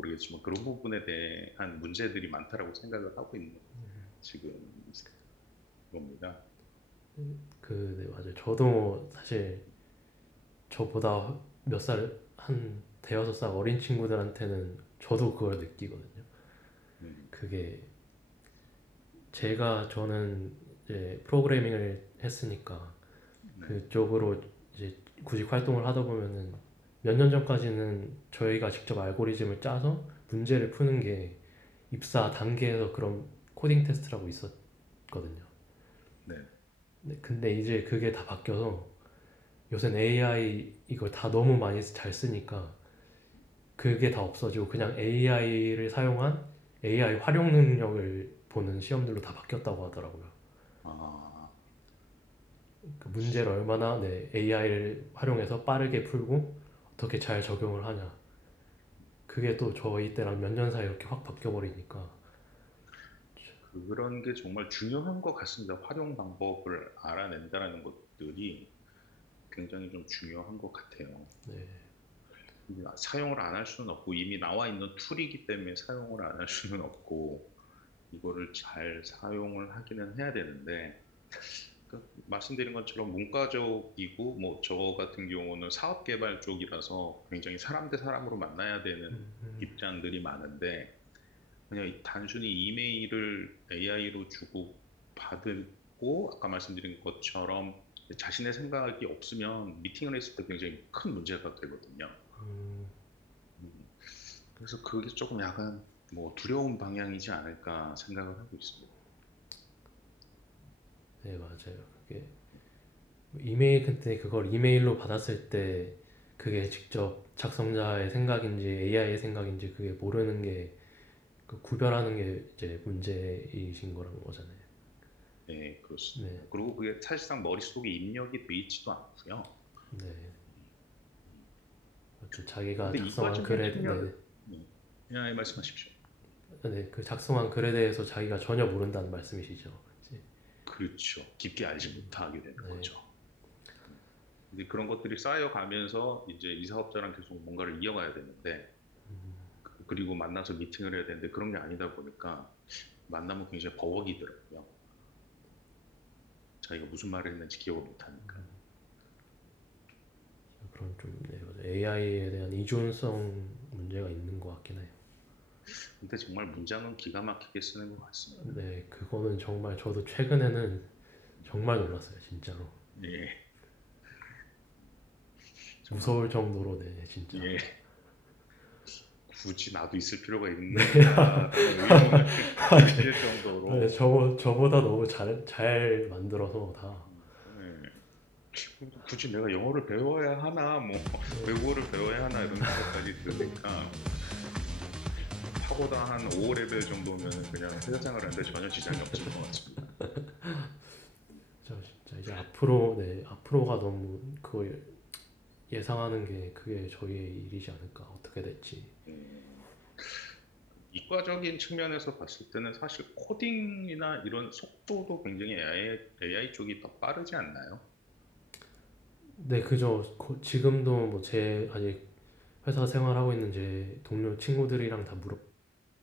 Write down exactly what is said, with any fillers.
모르겠지만 그런 부분에 대한 문제들이 많다라고 생각을 하고 있는 지금 겁니다. 그 네, 맞아요. 저도 사실 저보다 몇 살 한 대여섯 살 어린 친구들한테는 저도 그걸 느끼거든요. 음. 그게 제가 저는 이제 프로그래밍을 했으니까 음. 그쪽으로 이제 구직 활동을 하다 보면은 몇 년 전까지는 저희가 직접 알고리즘을 짜서 문제를 푸는 게 입사 단계에서 그런 코딩 테스트라고 있었거든요. 네. 네, 근데 이제 그게 다 바뀌어서 요새는 에이아이 이걸 다 너무 많이 잘 쓰니까 그게 다 없어지고 그냥 에이아이를 사용한 에이아이 활용 능력을 보는 시험들로 다 바뀌었다고 하더라고요. 아... 그 문제를 얼마나 네, 에이아이를 활용해서 빠르게 풀고 어떻게 잘 적용을 하냐. 그게 또 저희 때랑 몇 년 사이에 이렇게 확 바뀌어버리니까 그런 게 정말 중요한 것 같습니다. 활용 방법을 알아낸다는 것들이 굉장히 좀 중요한 것 같아요. 네. 사용을 안 할 수는 없고 이미 나와 있는 툴이기 때문에 사용을 안 할 수는 없고 이거를 잘 사용을 하기는 해야 되는데 그 말씀드린 것처럼 문과적이고 뭐 저 같은 경우는 사업개발 쪽이라서 굉장히 사람 대 사람으로 만나야 되는 음. 입장들이 많은데 그냥 단순히 이메일을 에이아이로 주고 받고 아까 말씀드린 것처럼 자신의 생각이 없으면 미팅을 했을 때 굉장히 큰 문제가 되거든요. 음. 그래서 그게 조금 약간 뭐 두려운 방향이지 않을까 생각을 하고 있습니다. 네, 맞아요. 그게 이메일 그때 그걸 이메일로 받았을 때 그게 직접 작성자의 생각인지 에이아이의 생각인지 그게 모르는 게 그 구별하는 게 이제 문제이신 거라는 거잖아요. 네, 그렇습니다. 네. 그리고 그게 사실상 머릿속에 입력이 돼 있지도 않고요. 네. 자기가 작성한 글에 대해 네. 네, 말씀하십시오. 네, 그 작성한 글에 대해서 자기가 전혀 모른다는 말씀이시죠. 이제. 그렇죠. 깊게 알지 못하게 되는 네. 거죠. 근데 그런 것들이 쌓여가면서 이제 이 사업자랑 계속 뭔가를 이어가야 되는데 음. 그리고 만나서 미팅을 해야 되는데 그런 게 아니다 보니까 만나면 굉장히 버벅이더라고요. 자기가 무슨 말을 했는지 기억을 못하니까. 음. 그런 좀 네, 에이아이에 대한 이중성 문제가 있는 것 같긴 해요. 근데 정말 문장은 기가 막히게 쓰는 것 같습니다. 네, 그거는 정말 저도 최근에는 정말 놀랐어요, 진짜로. 예. 무서울 정도로 네, 진짜. 예. 굳이 나도 있을 필요가 있는데 의문을 정도로. 네, 저 저보다 너무 잘 잘 만들어서 다. 굳이 내가 영어를 배워야 하나, 뭐 외국어를 배워야 하나 이런 생각까지 드니까 파고다 한 오 레벨 정도면 그냥 회사 생활하는데 전혀 지장이 없을 것 같습니다. 저 진짜 이제 앞으로 네 앞으로가 너무 그거 예상하는 게 그게 저희의 일이지 않을까 어떻게 될지. 음, 이과적인 측면에서 봤을 때는 사실 코딩이나 이런 속도도 굉장히 에이아이, 에이아이 쪽이 더 빠르지 않나요? 네, 그죠. 고, 지금도 뭐 제 아직 회사 생활하고 있는 제 동료 친구들이랑 다 물어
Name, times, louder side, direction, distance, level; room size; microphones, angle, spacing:
voice 1, 0.0-3.6 4.2-5.0 5.9-6.4 17.0-17.3 23.4-23.9 36.3-36.5 43.3-43.4 50.8-51.5 53.2-53.4 62.9-63.1 63.7-67.9 68.2-68.7 69.5-71.3 72.3-77.4 77.7-77.8 78.1-80.9 81.3-89.3 89.6-90.9 91.7-94.7 95.2-95.7 96.0-97.7 98.2-102.1 103.6-105.8 106.1-108.9 125.5-129.5 131.3-131.4 132.8-134.1 134.5-134.7 135.1-135.8 140.7-143.0 143.9-144.0 144.5-148.6 149.9-154.6 156.6-158.4 161.4-161.5 162.4-162.5 165.6-168.4 169.5-169.6 171.4-171.5 173.0-173.4 174.0-174.4 174.8-174.9 175.4-176.1 177.3-177.7 178.9-179.0 179.3-182.7 183.0-184.0 187.1-188.0 188.5-194.0 194.6-195.3 195.6-199.9 201.3-201.4 202.2-202.5 209.0-209.6 210.0-210.4 210.9-217.8, left 3 dB, 55° left, 1.0 m, -37 dB
voice 2, 7.2-9.6 10.7-11.4 11.7-16.0 17.3-17.8 19.3-20.5 20.9-22.9 23.7-24.4 24.7-26.6 27.0-31.3 31.9-33.3 33.6-34.5 35.1-35.4 37.0-38.8 39.7-42.7 43.8-46.5 46.8-50.3 52.8-56.6 57.0-58.1 59.3-62.1 63.4-63.5 71.5-71.7 89.4-89.6 102.4-102.9 111.2-111.8 112.1-112.3 113.3-115.9 116.4-120.7 121.6-124.5 126.2-126.4 129.9-130.3 132.3-134.1 136.6-139.8 140.1-140.2 142.6-142.9 160.7-164.9 168.3-170.8 171.4-172.7 175.9-177.5 180.7-183.4 183.7-187.1 187.3-187.5 189.0-189.1 191.4-191.5 192.6-193.5 194.2-194.5 195.5-195.6 197.7-197.8 198.9-199.4 199.8-201.1 201.6-204.8 205.7-208.1 208.4-208.8 209.6-209.7 219.4-222.0 222.6-225.4, left 1 dB, 10° left, 0.9 m, -30 dB
sound 1, 190.9-199.6, equal, 5° right, 0.6 m, -39 dB
10.5 x 9.2 x 4.6 m
head